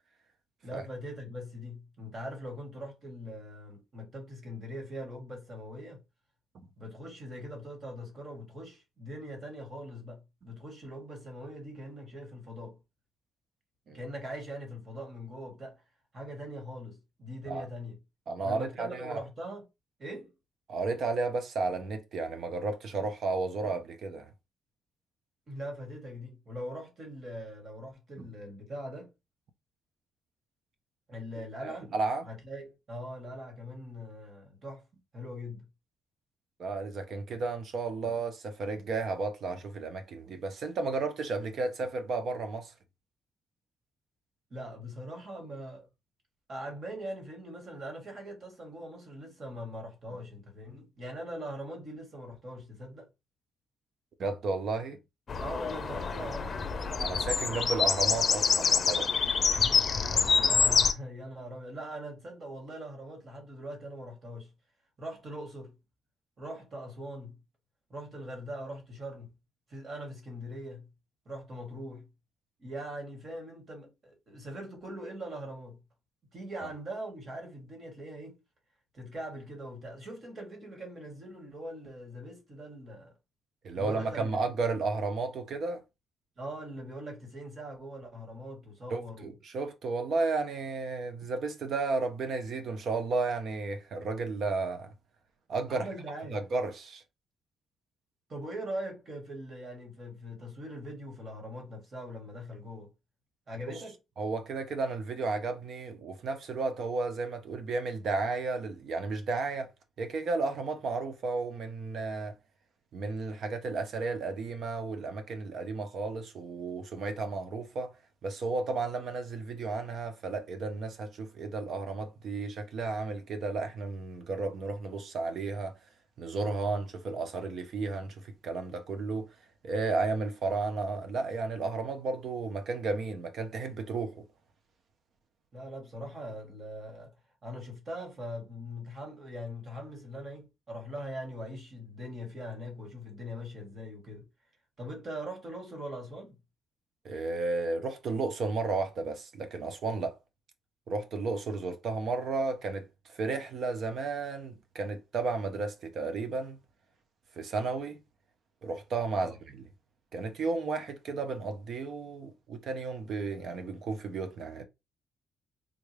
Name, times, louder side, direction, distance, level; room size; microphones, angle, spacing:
voice 1, 0.6-6.0 6.8-12.8 13.9-15.8 16.1-18.0 18.4-19.7 20.0-20.3 25.5-29.1 31.1-31.9 32.2-34.9 35.1-35.7 44.5-45.9 46.5-53.1 55.4-56.6 60.1-64.5 65.0-65.8 66.4-67.4 67.9-69.3 69.7-70.9 71.3-72.1 72.6-75.8 76.3-78.4 78.9-83.1 83.7-84.4 86.4-89.4 95.7-96.4 98.3-102.9 103.5-104.0 135.5-137.1 137.4-144.3 144.8-146.3 159.1-159.4, equal, 40° right, 1.7 m, -41 dB
voice 2, 18.3-19.2 20.7-24.3 28.2-28.3 31.6-32.3 36.6-42.7 54.2-55.0 57.0-59.1 83.6-85.8 88.9-94.9 95.5-95.8 96.3-97.0 103.7-103.8 104.2-109.7 110.0-112.3 112.9-117.9 118.2-125.8 126.2-129.3 129.6-134.2 147.0-150.1 150.9-156.6 157.4-158.0 158.6-159.7 160.1-164.6, right 3 dB, 60° right, 0.7 m, -33 dB
sound 1, 55.3-60.9, left 5 dB, 45° left, 0.6 m, -26 dB
3.6 x 2.3 x 3.3 m
cardioid pair, 90°, 0 cm